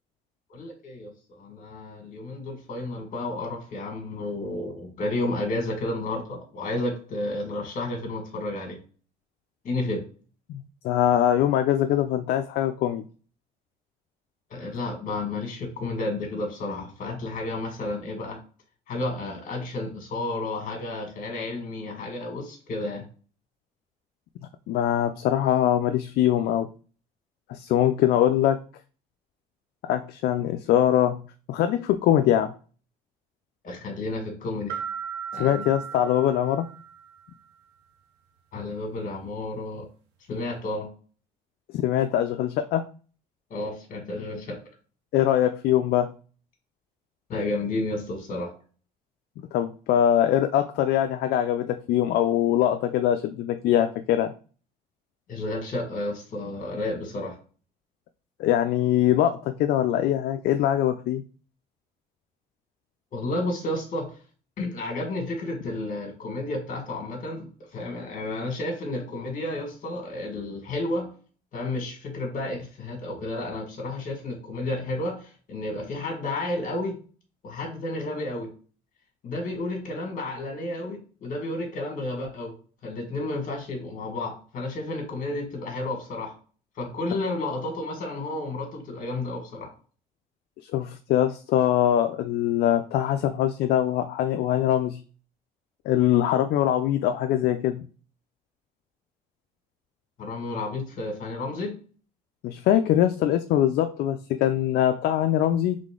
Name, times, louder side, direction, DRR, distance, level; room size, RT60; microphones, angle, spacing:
voice 1, 0.5-8.8 9.6-10.0 14.5-18.4 18.9-23.1 33.6-34.8 35.3-35.7 38.5-39.9 40.3-40.9 43.5-44.6 47.3-48.5 55.3-57.4 63.1-64.2 64.6-71.1 71.5-77.0 77.4-78.5 79.2-82.6 82.8-86.3 86.8-89.7 100.2-101.8, left 2 dB, 50° left, 3 dB, 1.8 m, -31 dB
voice 2, 10.5-13.0 24.7-26.7 27.5-28.6 29.8-31.2 31.5-32.5 35.4-36.7 41.7-42.9 45.1-46.1 49.5-54.3 58.4-61.2 90.6-95.0 95.9-97.8 102.4-105.8, left 11 dB, 70° left, 7 dB, 0.4 m, -23 dB
sound 1, 34.7-37.3, right 7 dB, 90° right, 0.8 m, -36 dB
3.7 x 3.3 x 3.7 m, 0.39 s
cardioid pair, 110°, 17 cm